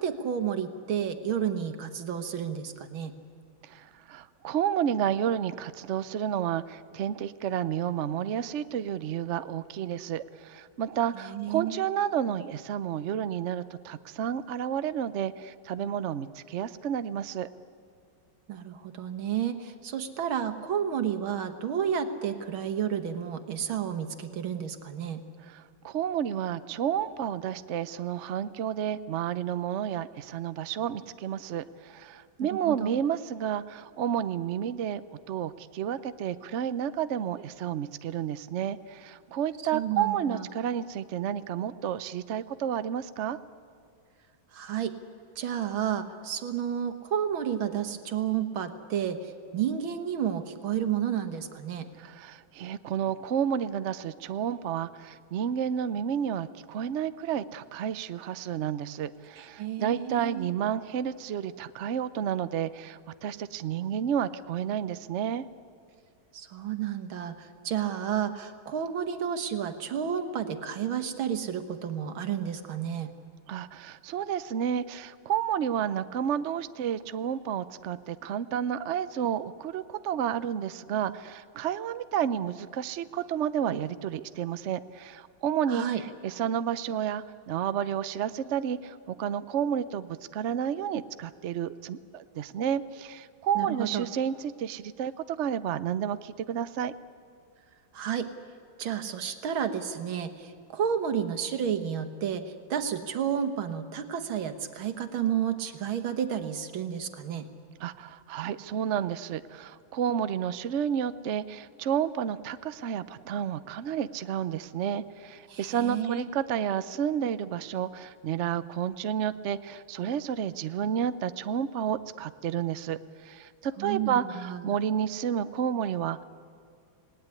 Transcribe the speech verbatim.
でコウモリって夜に活動するんですかね？コウモリが夜に活動するのは天敵から身を守りやすいという理由が大きいです。また、へ昆虫え。などの餌も夜になるとたくさん現れるので食べ物を見つけやすくなります。なるほどね。そしたらコウモリはどうやって暗い夜でも餌を見つけてるんですかね？コウモリは超音波を出してその反響で周りのものや餌の場所を見つけます。な目るほど。も見えますが、主に耳で音を聞き分けて暗い中でも餌を見つけるんですね。こういったコウそうなモリのんだ。力について何かもっと知りたいことはありますか？はい。じゃあ、そのコウモリが出す超音波って人間にも聞こえるものなんですかね？えーこのコウモリが出す超音波は人間の耳には聞こえないくらい高い周波数なんです。へだいたいにまんえ。ヘルツより高い音なので、私たち人間には聞こえないんですね。そうなんだ。じゃあ、コウモリ同士は超音波で会話したりすることもあるんですかね？あ、そうですね。コウモリは仲間同士で超音波を使って簡単な合図を送ることがあるんですが、会話みたいに難しいことまではやり取りしていません。主にはい。餌の場所や縄張りを知らせたり、他のコウモリとぶつからないように使っているつですね。コウモリの習なるほど。性について知りたいことがあれば何でも聞いてください。はい。じゃあ、そしたらですね、コウモリの種類によって出す超音波の高さや使い方も違いが出たりするんですかね？あ、はい、そうなんです。コウモリの種類によって超音波の高さやパターンはかなり違うんですね。餌の取りへえ。方や住んでいる場所、狙う昆虫によってそれぞれ自分に合った超音波を使っているんです。そうなん例えばだ。森に住むコウモリは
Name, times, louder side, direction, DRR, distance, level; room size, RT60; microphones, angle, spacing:
voice 1, 0.0-3.1 11.1-11.8 18.5-25.2 32.4-32.9 39.7-40.5 44.5-45.0 45.4-51.9 59.4-60.5 66.3-73.1 85.7-86.0 93.6-94.1 97.9-98.3 98.8-107.5 115.5-116.2 123.8-124.7, right 8 dB, 85° right, 8 dB, 2.2 m, -31 dB
voice 2, 3.7-17.5 25.5-35.0 35.3-43.4 52.0-65.4 73.5-96.9 107.8-126.2, right 9 dB, 70° right, 13 dB, 0.6 m, -31 dB
26.5 x 19.0 x 9.8 m, 2.4 s
omnidirectional pair, 2.2 m